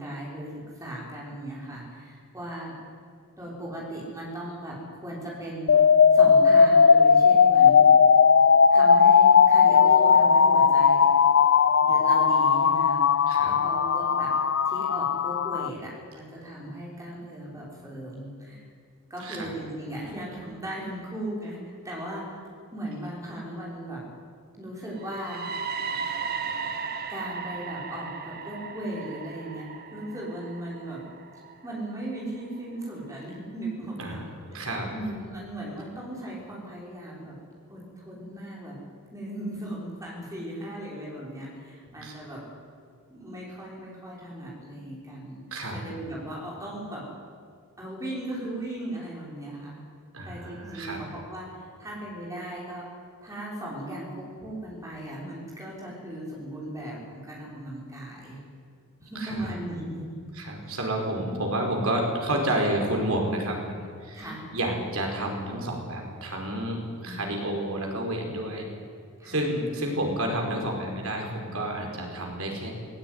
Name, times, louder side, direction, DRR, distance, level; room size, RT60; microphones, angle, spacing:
voice 1, 0.0-2.7 3.4-5.8 6.1-7.9 8.7-11.1 11.8-14.3 14.6-18.6 19.1-24.0 24.6-25.4 27.1-31.0 31.6-37.3 37.7-38.8 39.1-42.4 43.1-45.4 45.7-47.0 47.8-49.8 50.2-52.8 53.2-58.4 59.0-60.2 60.6-60.7 64.1-64.5 67.0-67.3 69.2-69.5, right 1 dB, 15° right, -4 dB, 6.3 m, -37 dB
sound 1, 5.7-15.7, left 6 dB, 55° left, 0.6 m, -18 dB
voice 2, 19.2-19.5 20.0-20.1 34.0-35.0 42.0-42.1 45.5-45.8 50.1-51.0 59.1-59.6 60.3-66.8 67.0-68.7 69.2-72.7, right 1 dB, 70° right, 1 dB, 4.7 m, -30 dB
sound 2, 25.0-32.9, right 5 dB, 45° right, 1.3 m, -36 dB
18.5 x 18.0 x 9.6 m, 2.2 s
head